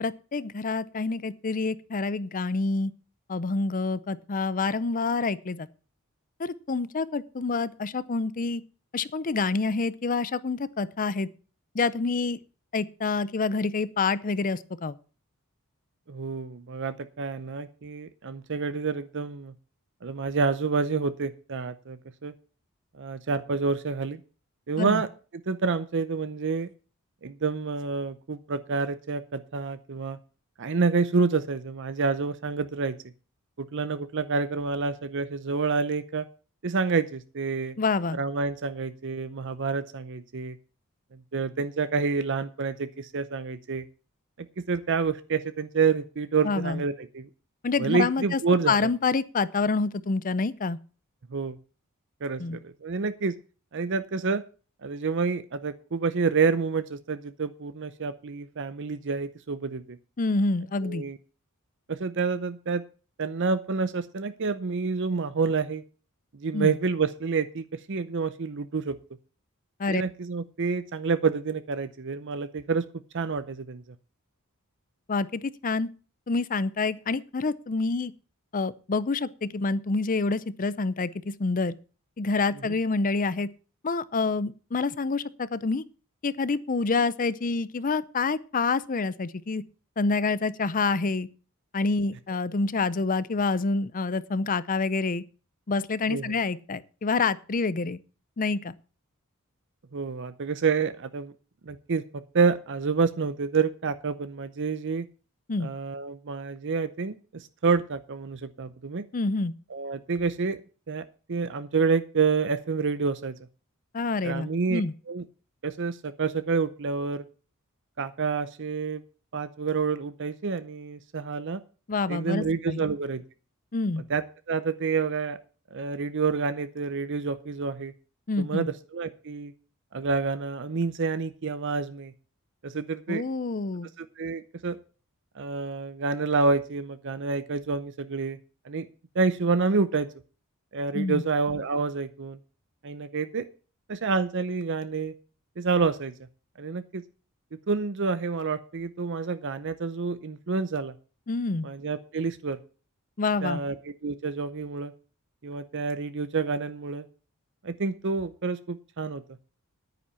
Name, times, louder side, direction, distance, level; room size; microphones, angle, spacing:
voice 1, 0.0-2.9 3.3-5.7 6.4-8.6 8.9-11.3 11.7-12.4 12.7-15.0 24.8-25.0 37.8-38.2 46.4-46.8 47.6-48.4 48.7-50.8 52.4-52.6 60.2-61.0 66.5-66.7 69.8-70.0 75.1-75.9 76.3-78.1 78.5-81.7 82.2-83.5 83.8-85.8 86.2-89.6 90.0-91.3 91.7-95.2 95.7-98.0 98.4-98.8 105.5-105.7 109.1-109.5 113.9-114.9 121.9-122.8 123.7-124.0 128.3-128.7 133.1-133.9 140.9-141.2 151.3-151.7 153.2-153.6, left 3 dB, 40° left, 0.6 m, -27 dB
voice 2, 16.1-19.5 20.0-22.3 22.9-24.2 24.7-25.1 25.5-26.7 27.2-30.2 30.6-33.0 33.6-36.3 36.6-37.8 38.1-40.6 41.3-43.9 44.6-47.3 47.8-48.8 51.3-51.6 52.2-53.4 53.7-54.4 54.8-60.0 60.8-61.2 61.9-62.8 63.2-65.8 66.3-69.0 69.9-72.9 73.1-73.8 82.6-82.7 96.1-96.3 99.9-101.3 101.6-105.1 105.6-109.1 109.7-110.6 110.9-113.4 114.2-114.8 115.1-115.2 115.6-117.3 118.0-119.0 119.3-121.6 122.1-123.2 124.1-125.4 125.7-127.9 128.4-129.5 129.9-132.1 132.6-133.2 134.0-134.8 135.4-138.4 138.6-138.9 139.1-140.1 140.7-142.4 142.8-143.5 143.9-145.1 145.6-146.1 146.6-147.0 147.7-150.9 151.6-152.6 153.4-153.8 154.0-154.9 155.4-157.1 157.6-159.2, right 4 dB, 55° right, 0.7 m, -28 dB
10.0 x 9.3 x 5.6 m
head